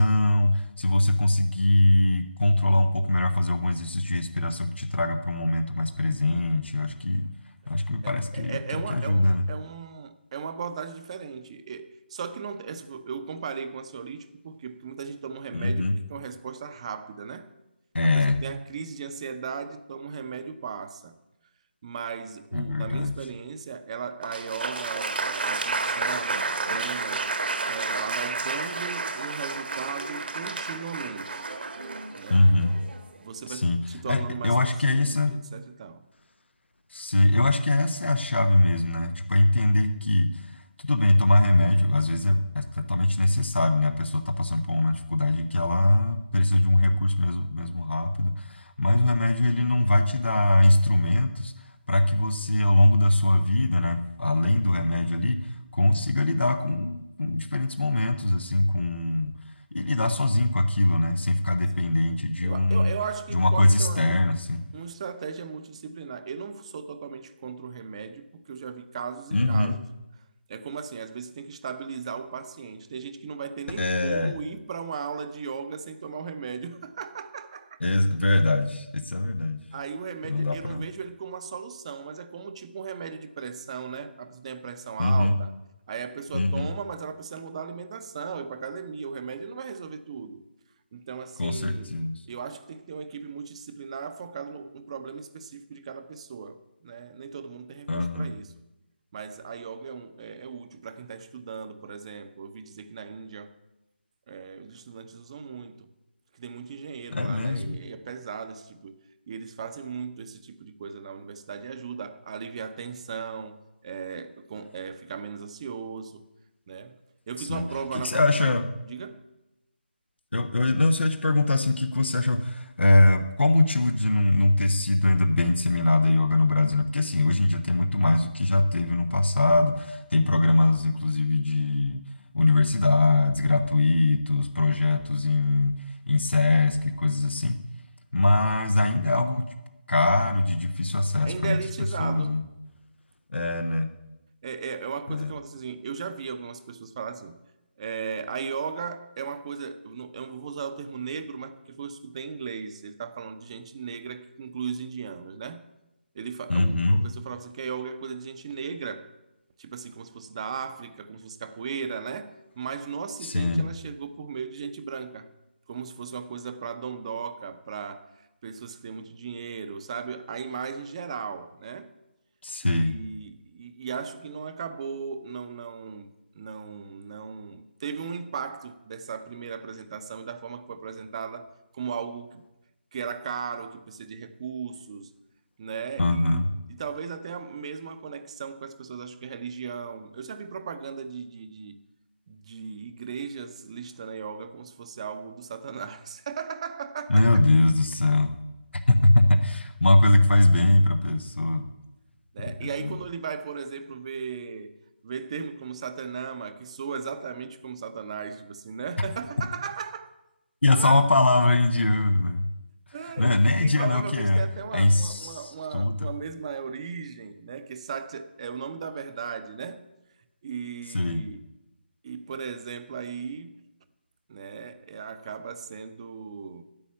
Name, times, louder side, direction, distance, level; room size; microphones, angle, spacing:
voice 1, 0.0-7.3 7.7-9.4 15.5-15.9 17.9-18.4 22.5-23.1 32.3-32.8 33.5-33.8 34.1-35.4 36.9-40.3 40.8-51.5 51.9-55.5 55.7-59.3 59.7-62.9 63.3-64.6 69.3-69.8 73.8-74.3 77.8-79.6 80.3-80.8 85.0-85.3 86.3-86.7 91.4-92.2 97.9-98.3 107.1-107.7 117.4-117.6 118.0-118.7 120.3-132.1 132.3-137.7 138.1-139.5 139.9-141.6 142.0-142.4 143.3-143.9 145.1-145.3 156.5-157.1 163.2-163.7 172.4-173.0 186.0-186.5 197.1-198.4 198.9-201.7 202.8-203.0 210.6-212.5 213.2-214.4 214.7-215.9 220.9-221.2, left 2 dB, 75° left, 1.1 m, -22 dB
voice 2, 8.0-17.5 18.0-21.1 21.8-27.3 27.7-31.4 32.1-32.5 33.2-36.1 61.7-62.1 62.4-64.1 64.7-69.9 70.5-77.8 79.7-85.5 85.9-90.4 90.9-91.9 92.3-98.5 99.1-103.5 104.3-105.9 106.3-116.2 116.7-117.0 117.3-118.5 118.9-119.2 141.2-142.4 144.4-147.4 147.8-155.6 156.1-159.1 159.6-165.3 165.7-168.1 168.4-171.9 172.6-181.5 181.7-182.4 182.9-185.1 185.6-191.8 192.3-197.4 202.3-204.7 205.0-210.1 210.7-211.0 212.9-219.9 220.4-221.4 222.0-223.6 224.3-226.6, right 6 dB, 35° right, 0.8 m, -36 dB
Applause, 24.2-33.2, right 3 dB, 65° right, 1.5 m, -31 dB
10.5 x 8.2 x 8.5 m
figure-of-eight pair, 155°, 6 cm